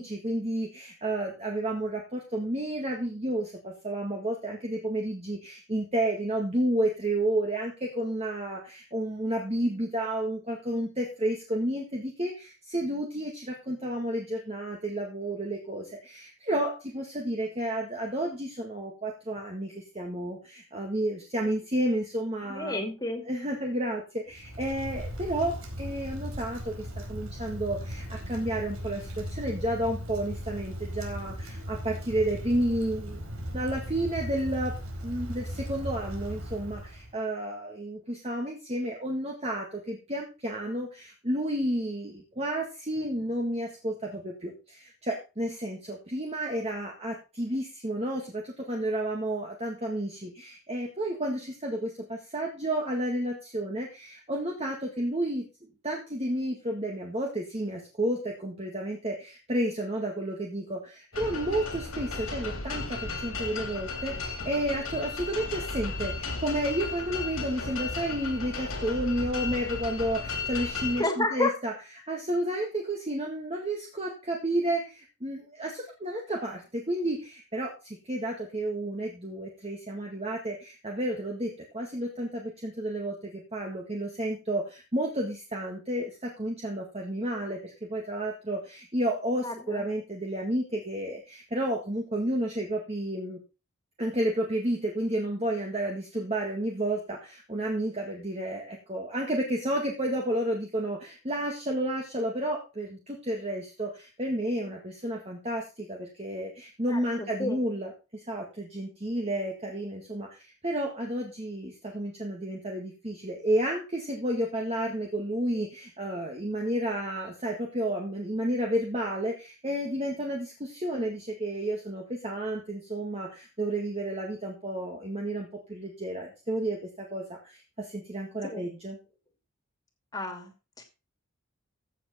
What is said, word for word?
quindi, uhm, avevamo un rapporto meraviglioso, passavamo a volte anche dei pomeriggi interi, no, due, tre ore, anche con una un una bibita, un qualco un tè fresco, niente di che, seduti e ci raccontavamo le giornate, il lavoro e le cose. Però ti posso dire che ad ad oggi sono quattro anni che stiamo uhm, vi stiamo insieme insomma Complimenti. grazie. Ehm, però, ehm, ho notato che sta cominciando a cambiare un po' la situazione già da un po' onestamente, già a partire dai primi alla fine del mhmm, del secondo anno insomma, uhm, in cui stavamo insieme, ho notato che pian piano lui quasi non mi ascolta proprio più. Cioè, nel senso, prima era attivissimo, no, soprattutto quando eravamo tanto amici, e poi quando c'è stato questo passaggio alla relazione, ho notato che lui t tanti dei miei problemi a volte sì, mi ascolta, è completamente preso, no, da quello che dico, però molto spesso, cioè l'ottanta per cento delle volte, è atto assolutamente assente. Come io quando lo vedo mi sembra sai nei cartoni, Homer quando c'ha le scimmie in testa, assolutamente così, non non riesco a capire, mhmm, assolut da un'altra parte. Quindi però sicché dato che una e due e tre siamo arrivate davvero te l'ho detto, è quasi l'ottanta per cento delle volte che parlo, che lo sento molto distante, sta cominciando a farmi male, perché poi tra l'altro io ho Certo. sicuramente delle amiche che però comunque ognuno c'ha i propri mhmm, anche le proprie vite, quindi io non voglio andare a disturbare ogni volta un'amica per dire ecco, anche perché so che poi dopo loro dicono: "Lascialo, lascialo", però per tutto il resto per me è una persona fantastica perché non Certo, manca di sì. nulla. Esatto, è gentile, è carino, insomma, però ad oggi sta cominciando a diventare difficile e anche se voglio parlarne con lui, uhm, in maniera sai proprio a m in maniera verbale, eh, diventa una discussione, dice che io sono pesante, insomma, dovrei vivere la vita un po' in maniera un po' più leggera. Ti devo dire questa cosa fa sentire ancora Sì. peggio. Ah.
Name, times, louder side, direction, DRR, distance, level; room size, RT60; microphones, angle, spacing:
voice 1, 0.0-22.8 23.3-33.2 33.5-34.8 35.0-71.7 72.1-93.4 94.0-129.0, right 1 dB, 30° right, 0 dB, 1.8 m, -31 dB
voice 2, 22.5-23.2 71.0-71.5 89.4-89.9 106.9-107.6 128.5-128.6 130.1-130.5 130.8-130.9, left 2 dB, 15° left, 5 dB, 2.5 m, -31 dB
Wind, 24.3-37.1, equal, 85° right, 4.3 m, -37 dB
sound 1, 61.1-71.0, left 3 dB, 70° left, 3.1 m, -35 dB
15.5 x 7.3 x 4.2 m, 0.30 s
head